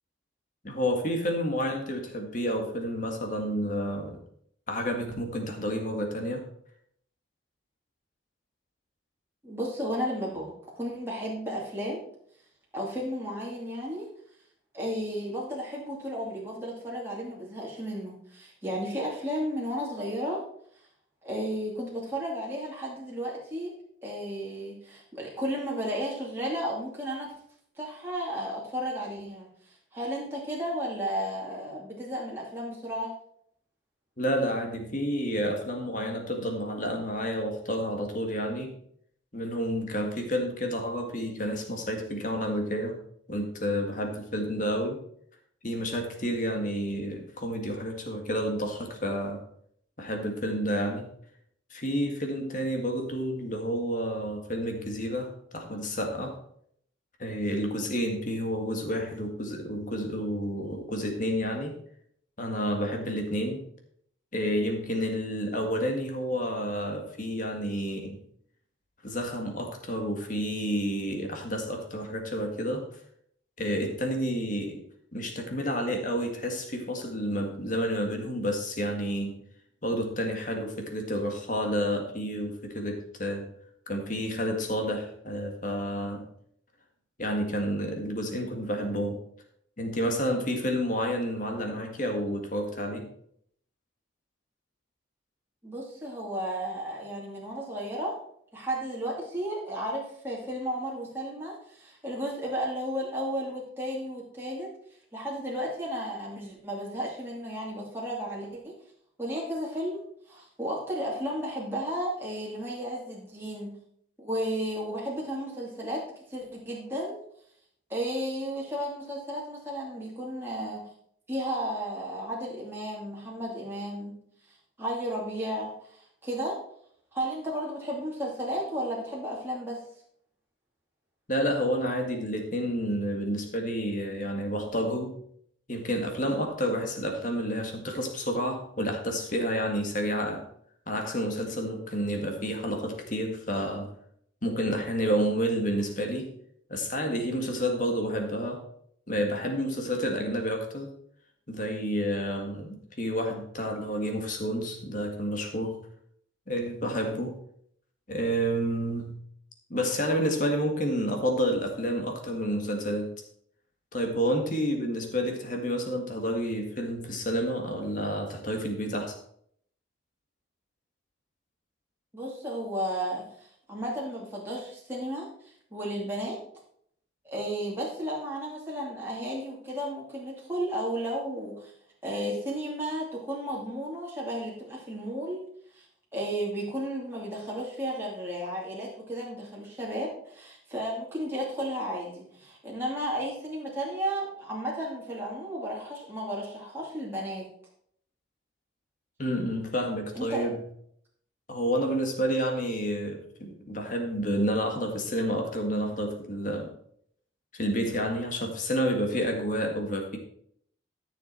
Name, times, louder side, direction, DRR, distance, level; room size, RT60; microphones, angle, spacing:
voice 1, 0.6-4.2 4.7-6.5 34.2-38.8 39.3-43.0 43.3-45.0 45.6-49.4 50.0-51.1 51.7-56.4 57.2-61.7 62.4-63.6 64.3-68.2 69.0-72.9 73.6-74.8 75.1-79.4 79.8-83.5 83.9-86.3 87.2-89.2 89.8-93.1 131.3-135.2 135.7-140.4 140.9-143.9 144.4-146.3 146.7-148.6 149.1-150.9 151.5-155.8 156.5-157.4 158.1-159.2 159.7-163.1 163.9-169.2 199.2-200.6 201.5-206.7 207.5-210.2, equal, 40° left, 3 dB, 1.9 m, -30 dB
voice 2, 9.4-12.0 12.7-14.1 14.7-20.4 21.2-23.7 24.0-27.3 27.8-29.5 29.9-33.1 95.6-98.1 98.5-104.7 105.1-108.7 109.2-113.7 114.2-116.0 116.3-117.2 117.9-120.9 121.3-124.1 124.8-126.6 127.1-129.8 172.1-175.3 175.7-176.4 177.2-181.7 182.0-185.4 185.7-185.8 186.1-197.5 200.1-200.4, equal, 10° right, -5 dB, 2.5 m, -33 dB
13.5 x 6.8 x 4.4 m, 0.66 s
head